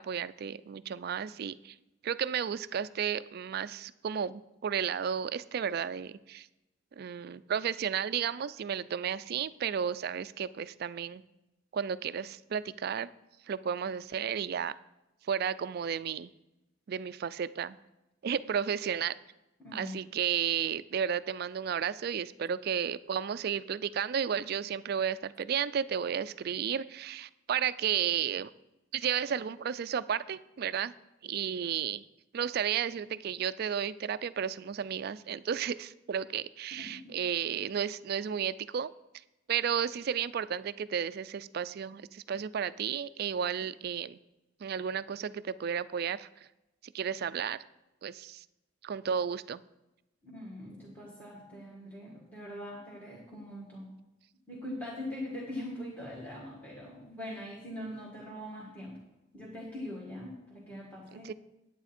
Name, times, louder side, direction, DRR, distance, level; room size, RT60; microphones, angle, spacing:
voice 1, 0.0-1.8 2.0-6.5 7.0-11.2 11.7-13.1 13.5-14.8 15.3-16.3 16.9-17.8 18.2-19.1 19.7-28.5 28.9-30.9 31.2-32.1 32.3-38.9 39.5-44.2 44.6-46.3 46.8-47.6 48.0-48.4 48.8-49.6 61.2-61.3, right 8 dB, 50° right, 16 dB, 0.3 m, -33 dB
voice 2, 19.6-20.0 36.9-37.1 50.2-53.9 54.5-59.0 59.3-61.3, left 1 dB, 10° left, -4 dB, 1.6 m, -42 dB
9.6 x 8.9 x 4.3 m, 0.96 s
head